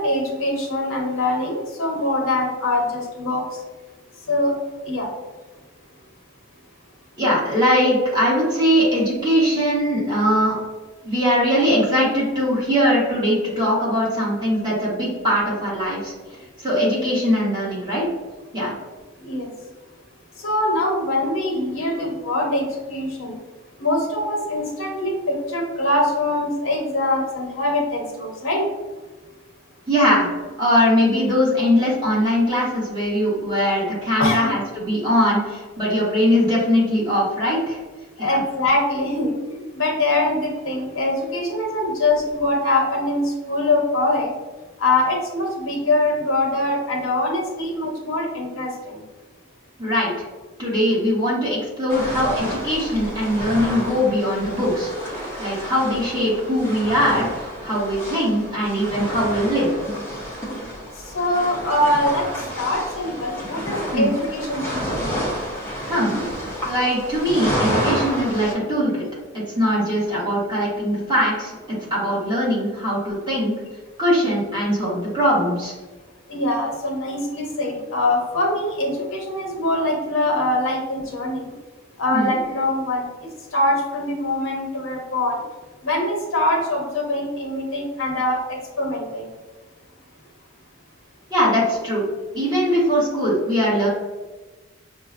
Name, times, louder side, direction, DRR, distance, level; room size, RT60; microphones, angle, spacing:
voice 1, 0.0-3.4 4.3-4.5 4.8-5.1 19.2-19.5 20.4-23.4 23.8-28.7 34.2-34.5 38.2-44.3 44.8-49.0 61.1-62.2 62.6-65.0 67.9-68.0 76.3-81.5 82.0-83.1 83.5-85.4 85.8-89.3, left 1 dB, 85° left, 1 dB, 0.9 m, -23 dB
voice 2, 7.2-10.6 11.0-16.1 16.6-18.0 18.5-18.7 29.9-30.3 30.6-37.8 38.2-38.4 49.8-50.1 50.6-59.7 63.9-64.1 65.9-66.2 66.6-69.1 69.6-73.5 74.0-75.7 82.1-82.4 91.3-92.1 92.3-93.9, equal, 20° right, -7 dB, 1.3 m, -21 dB
sound 1, 51.9-68.5, equal, 10° left, 0.6 m, -30 dB
5.7 x 2.2 x 2.5 m, 1.3 s
head